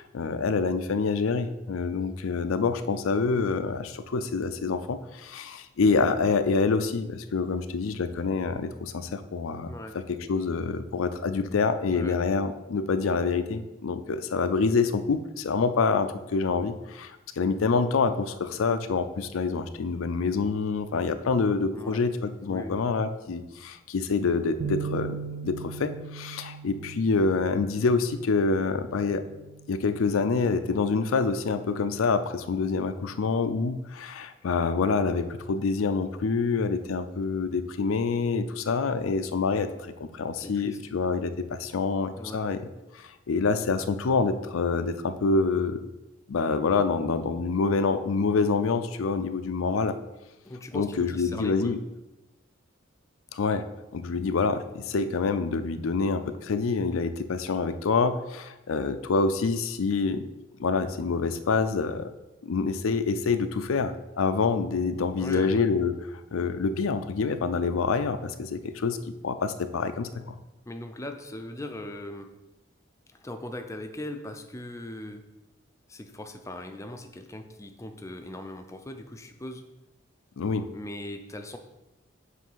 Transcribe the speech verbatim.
Heu, elle, elle a une famille à gérer, heu, donc heu, d'abord je pense à eux, heu, surtout à ses à ses enfants et à à et à elle aussi parce que comme je t'ai dit, je la connais, heu, elle est trop sincère pour, heu, pour Mouais. faire quelque chose, heu, pour être adultère et Mmh. derrière ne pas dire la vérité. Donc heu, ça va briser son couple, c'est vraiment pas un truc que j'ai envie parce qu'elle a mis tellement de temps à construire ça, tu vois? En plus, là, ils ont acheté une nouvelle maison, enfin, il y a plein de de projets, Ouais, tu vois, qu'ils ont en oui. commun là, qui qui essayent de d'être d'être, heu, d'être faits et puis, heu, elle me disait aussi que, bah, il y a il y a quelques années, elle était dans une phase aussi un peu comme ça après son deuxième accouchement où, bah, voilà, elle avait plus trop de désir non plus, elle était un peu déprimée et tout ça et son mari a été très C'est compréhensif, triste. tu vois? Il a été patient et tout ça et Ouais. et là, c'est à son tour d'être, heu, d'être un peu, heu, bah, voilà, dans dans dans une mauvaine am une mauvaise ambiance, tu vois? Au niveau du moral. Donc tu penses Donc qu'il heu, faut je qu'il lui se ai serre dit: les «Vas-y». coudes? Ouais, donc je lui ai dit: «Voilà, essaye quand même de lui donner un peu de crédit. Il a été patient avec toi, heu, toi aussi si voilà, c'est une mauvaise phase, heu, mmh, essaye essaye de tout faire avant d'é Ouais, d'envisager ouais. le, heu, le pire entre guillemets, enfin d'aller voir ailleurs parce que c'est quelque chose qui pourra pas se réparer comme ça, quoi». Mais donc là, ça veut dire, hem, tu es en contact avec elle parce que c'est que forcé enfin, évidemment, c'est quelqu'un qui compte, heu, énormément pour toi, du coup, je suppose? Oui. Mais tu as le sen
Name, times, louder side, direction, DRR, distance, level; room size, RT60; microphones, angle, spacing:
voice 1, 0.0-29.3 29.7-42.7 42.9-45.8 46.3-49.9 50.7-51.8 53.3-53.6 53.9-60.2 60.6-62.1 62.4-69.0 69.2-70.4 80.4-80.7, left 4 dB, 85° left, 10 dB, 0.5 m, -26 dB
voice 2, 9.7-10.0 11.9-12.2 21.7-22.1 22.5-22.8 40.4-40.8 42.2-42.5 50.4-51.8 65.1-65.5 70.7-72.3 73.1-75.3 75.9-79.6 80.7-81.6, left 1 dB, 15° left, 6 dB, 0.5 m, -39 dB
sound 1, 24.6-30.9, right 6 dB, 65° right, 0.6 m, -39 dB
7.5 x 3.3 x 5.5 m, 1.0 s
head